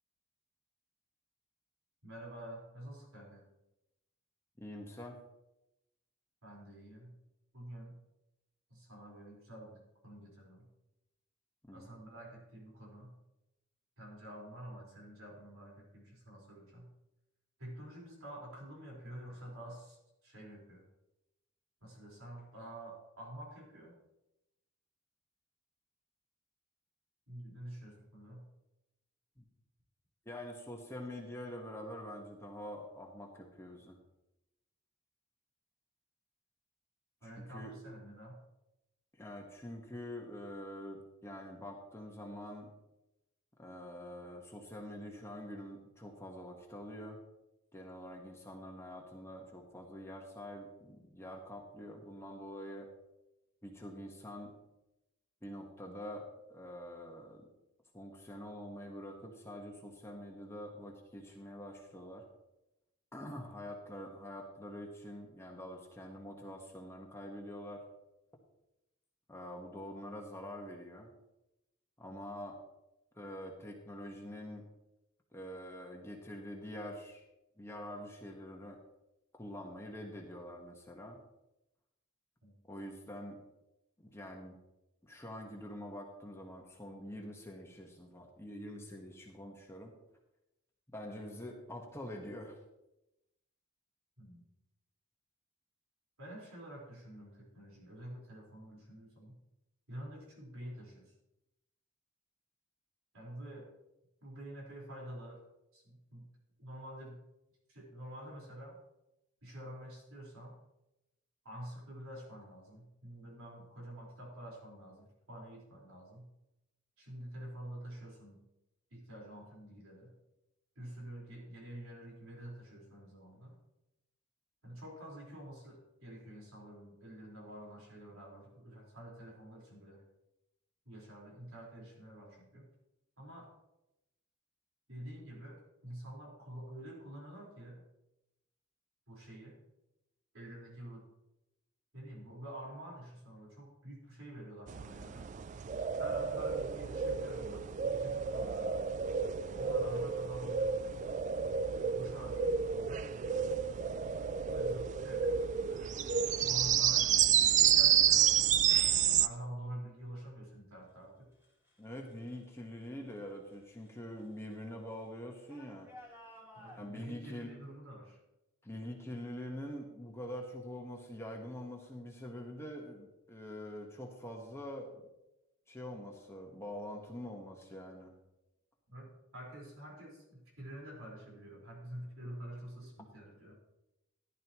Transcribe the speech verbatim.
Merhaba, nasılsın kanka? İyiyim sen. Ben de iyiyim. Bugün sana böyle güzel bir konu getirdim. Hı. Aslında merak ettiğim bir konu. Kendi cevabım var ama senin cevabını merak ettiğim için sana soracağım. Teknoloji bizi daha akıllı mı yapıyor yoksa daha s- şey mi yapıyor? Nasıl desem daha ahmak yapıyor. Ne düşünüyorsun bu konuda? Yani sosyal medya ile beraber bence daha ahmak yapıyor bizi. Çünkü Örneklendirsene neden? yani çünkü e, yani baktığım zaman e, sosyal medya şu an günüm çok fazla vakit alıyor. Genel olarak insanların hayatında çok fazla yer sahip yer kaplıyor. Bundan dolayı birçok insan bir noktada e, fonksiyonel olmayı bırakıp sadece sosyal medyada vakit geçirmeye başlıyorlar. Hayatlar, hayatları için yani daha doğrusu kendi motivasyonlarını kaybediyorlar. Ee, bu da onlara zarar veriyor. Ama e, teknolojinin e, getirdiği diğer yararlı şeyleri kullanmayı reddediyorlar mesela. O yüzden yani şu anki duruma baktığım zaman son yirmi sene içerisinde yirmi sene için konuşuyorum. Bence bizi aptal ediyor. Hmm. Ben hep şey olarak düşündüm teknolojiyi. Özellikle telefonunu düşündüğüm zaman. Yanında küçük bir beyin taşıyorsun. Yani ve bu beyin epey faydalı. Normalde şey- normalde mesela bir şey öğrenmek istiyorsan ansiklopedi açman lazım. Bilmem kocaman kitaplar açman lazım. Kütüphaneye gitmen lazım. Şimdi telefonunda taşıyorsun ihtiyacın olan tüm bilgileri. Bir sürü ge- geriye yönelik veri de taşıyorsun aynı zamanda. Yani çok fazla zeki olması gerekiyor insanların ellerinde var olan şeylerle beraber. Yani sadece telefonlar için bile geçerli. İnternet erişimleri var çünkü. Ama dediğin gibi insanlar kula- öyle kullanıyorlar ki bu şeyi, ellerindeki bu ne diyeyim bu ve armağan işi sonra çok büyük bir şey veriyorlar sana yani. Her an daha bilgiye erişebiliyorum ben. Bütün kitaplara. Ona rağmen adam boşuna harcıyor. Ve şey yapıyor. Kullanım sana şey gerçeği de var. Her zaman doğru bilgiye ulaşamıyorsun internette artık. Evet, bilgi kirliliği de yaratıyor. Çünkü birbirine bağlıyorsun ya. Yani Evet, bilgi bilgi kirliliği kir durumu da var. bilgi kirliliğinin bu kadar çok olması, yaygın olmasının bir sebebi de e, çok fazla şey olması, bağlantının olması yani. Evet, herkes herkes fikirlerini de paylaşabiliyor. Herkesin fikirlerini paylaşması da sıkıntı yaratıyor.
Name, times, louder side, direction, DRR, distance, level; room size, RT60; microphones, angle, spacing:
voice 1, 2.0-3.5 6.4-7.1 7.5-8.0 8.7-10.7 11.7-13.1 14.0-16.9 17.6-20.8 21.8-24.0 27.3-28.5 37.2-38.4 82.4-82.5 94.2-94.4 96.2-99.4 99.9-101.1 103.1-103.7 104.2-105.4 105.7-106.3 106.6-107.2 107.7-108.8 109.4-110.6 111.4-116.3 117.0-118.4 118.9-120.1 120.7-123.6 124.6-130.0 130.8-132.7 133.2-133.5 134.9-137.8 139.1-139.6 140.3-141.1 141.9-145.3 146.0-148.9 149.5-150.8 151.9-153.0 154.5-155.4 155.7-156.0 156.4-158.6 159.2-161.3 166.5-168.2 178.9-183.5, right 1 dB, 70° right, -3 dB, 4.7 m, -48 dB
voice 2, 4.6-5.2 11.7-11.9 29.4-29.5 30.2-34.0 37.2-37.7 39.1-42.7 43.6-47.2 47.7-52.9 53.6-54.6 55.4-57.4 57.9-62.2 63.1-67.8 69.3-71.1 72.0-72.6 73.1-74.7 75.3-77.2 77.6-78.8 79.4-81.2 82.7-83.4 84.0-84.6 85.0-89.9 90.9-92.6 161.8-165.9 166.7-167.5 168.6-175.0 175.7-178.1, equal, 10° left, 0 dB, 1.4 m, -45 dB
sound 1, 144.7-159.3, right 8 dB, 35° right, 0.3 m, -30 dB
Bicycle Chain Spinning, 153.6-154.3 155.4-155.8 156.3-156.8 157.3-157.9 158.2-162.5 162.8-166.8, left 1 dB, 10° right, 2.9 m, -60 dB
14.5 x 11.0 x 3.1 m, 0.92 s
head